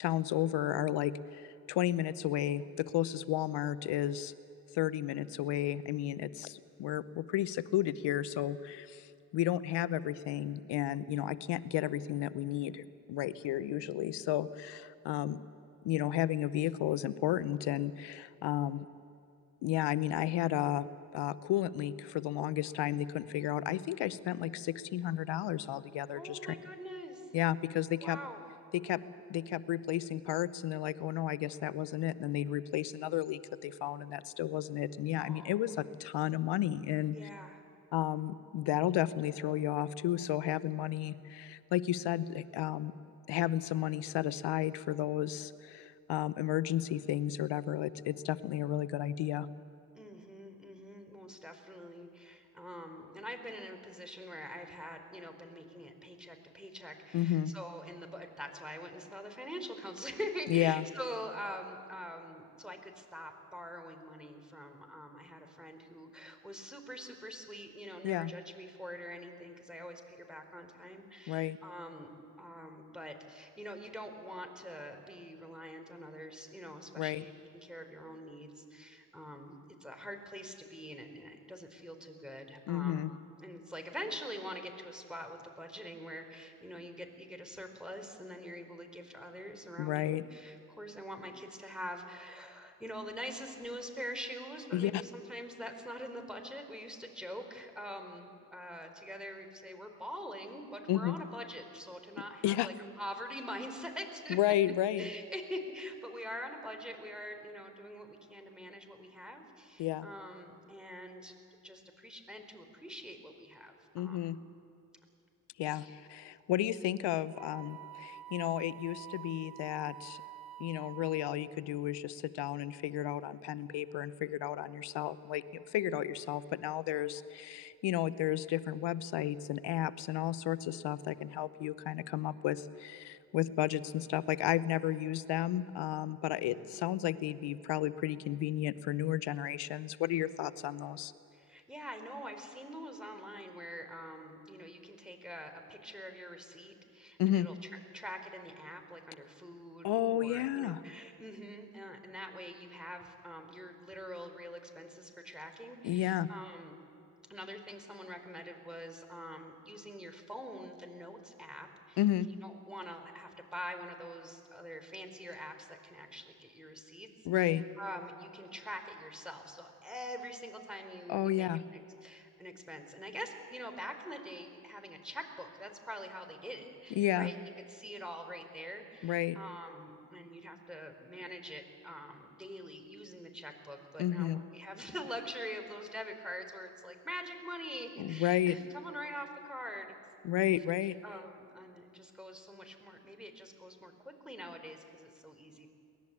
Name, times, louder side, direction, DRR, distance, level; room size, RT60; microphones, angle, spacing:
voice 1, 0.0-4.3 4.7-12.8 13.1-15.4 15.8-18.8 19.6-20.9 21.1-26.5 27.3-28.2 28.7-29.0 29.3-37.2 37.9-42.9 43.3-49.5 57.1-57.5 60.5-60.8 68.0-68.3 71.3-71.6 77.0-77.2 82.7-83.1 89.8-90.2 94.7-95.0 100.9-101.2 102.4-102.7 104.3-105.1 109.8-110.1 113.9-114.4 115.6-120.2 120.6-141.1 147.2-147.5 149.8-150.8 155.8-156.3 162.0-162.3 167.2-167.6 171.1-171.6 176.9-177.3 179.0-179.4 184.0-184.4 188.0-188.6 190.2-191.0, left 13 dB, 70° left, 17 dB, 0.9 m, -33 dB
voice 2, 26.1-27.4 27.9-28.4 35.2-35.6 37.1-37.6 49.9-72.1 72.4-77.3 77.6-83.0 83.4-104.4 105.0-111.3 111.6-114.4 115.6-115.9 136.4-136.7 141.3-156.8 157.3-162.0 162.4-167.1 167.3-177.3 177.7-189.9 190.2-190.3 191.0-195.7, equal, ahead, 6 dB, 4.6 m, -45 dB
Wind instrument woodwind instrument, 117.3-121.5, right 13 dB, 60° right, 2.4 m, -48 dB
22.5 x 19.0 x 8.5 m, 2.4 s
hypercardioid pair, 40°, 43 cm